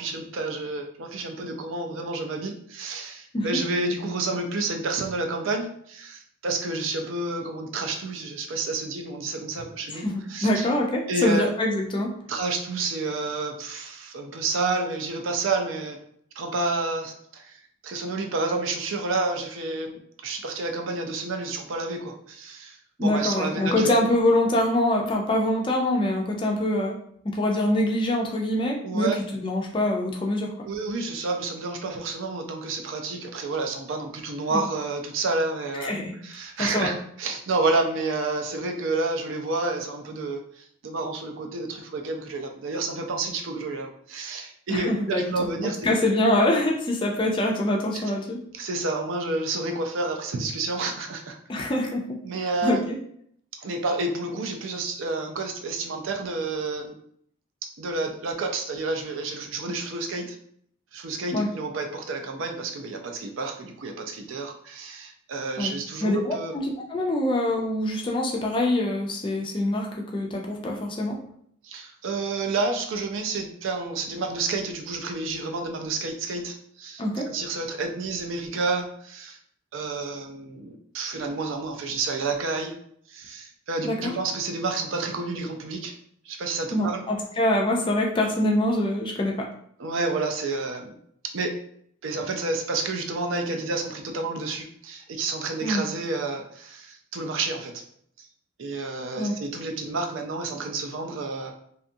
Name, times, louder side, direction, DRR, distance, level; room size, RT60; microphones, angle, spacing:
voice 1, 0.0-10.7 11.1-11.5 12.3-16.0 16.4-24.0 28.8-29.2 30.6-35.9 36.2-45.8 47.9-48.0 48.5-51.3 52.2-52.9 53.6-56.9 57.8-60.4 60.9-66.5 71.6-79.4 79.7-82.7 83.1-85.9 86.3-87.0 89.8-91.0 91.2-91.6 92.0-97.8 98.2-98.3 98.6-101.5, right 3 dB, 65° right, 3 dB, 0.4 m, -30 dB
voice 2, 9.9-12.1 23.0-27.0 27.2-30.7 34.5-34.6 35.8-36.1 36.6-36.9 44.7-45.2 45.8-48.4 51.5-52.2 52.6-53.0 61.3-61.5 65.6-65.7 66.0-71.2 77.0-77.3 83.8-84.1 86.7-89.5 95.6-95.8 99.2-99.4, left 1 dB, 25° left, 0 dB, 0.3 m, -24 dB
2.7 x 2.4 x 2.5 m, 0.66 s
head